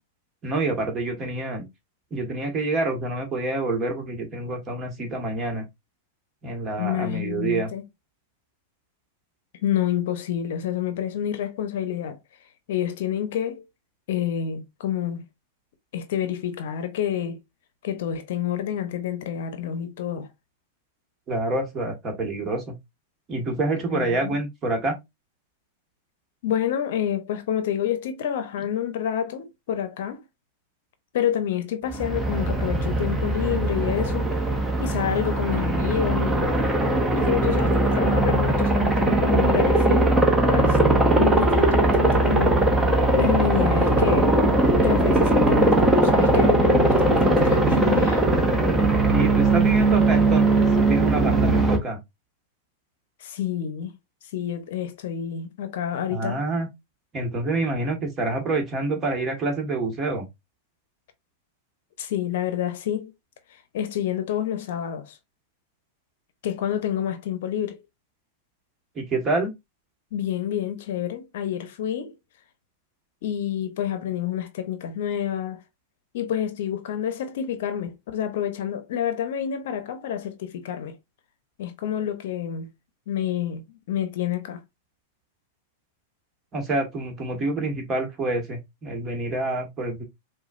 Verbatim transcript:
No, y aparte yo tenía, yo tenía que llegar, o sea, no me podía devolver porque yo tengo acá una cita mañana en la, a mediodía. Imagínate. No, imposible. O sea, eso me parece una irresponsabilidad. Ellos tienen que, eh, como, este, verificar que, que todo esté en orden antes de entregarlos y todo. Claro, hasta, hasta peligroso. ¿Y tú qué has hecho por allá, Ujú. cuen- por acá? Bueno, eh, pues como te digo, yo estoy trabajando un rato por acá, pero también estoy paseando, como que aprovecho el tiempo libre y eso, y salgo con mis amigos y, y juntos salimos a tomar, tú sabes, como un café o así, pues trato de entretenerme en unidades que, que me parece súper porque tú sabes que uno está aquí en casa. ¿Y tú estás viviendo acá entonces? ¿Tienes un apartamento acá? Sí, sí, yo estoy acá ahorita. Ah, entonces me imagino que estarás aprovechando para ir a clases de buceo. Sí, la verdad sí, estoy yendo todos los sábados, que es cuando tengo más tiempo libre. ¿Y qué tal? Bien, bien, chévere. Ayer fui y pues aprendimos unas técnicas nuevas y pues estoy buscando es certificarme, o sea, aprovechando, la verdad me vine para acá para certificarme. Es como lo que me, me tiene acá. O sea, tu, tu motivo principal fue ese, el venir a, por el,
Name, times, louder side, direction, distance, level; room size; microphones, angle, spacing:
voice 1, 0.4-1.7 2.1-5.6 6.4-7.7 21.3-22.7 23.3-25.0 49.1-52.0 56.1-56.7 57.1-60.3 68.9-69.5 86.5-90.0, right 2 dB, 30° right, 1.5 m, -27 dB
voice 2, 6.8-7.8 9.6-12.2 12.7-13.6 14.1-15.2 15.9-17.4 17.8-20.3 23.9-24.3 26.4-30.2 31.1-34.3 34.8-36.5 37.1-40.2 40.5-40.8 41.2-42.6 43.1-44.3 44.8-48.2 53.2-53.9 54.3-56.4 62.0-63.1 63.7-65.2 66.4-67.8 70.1-72.1 73.2-75.6 76.1-81.0 81.6-82.7 83.1-84.6, left 10 dB, 65° left, 0.7 m, -28 dB
Aircraft, 31.9-51.8, right 2 dB, 15° right, 1.0 m, -20 dB
4.7 x 2.3 x 2.5 m
hypercardioid pair, 105°, 0 cm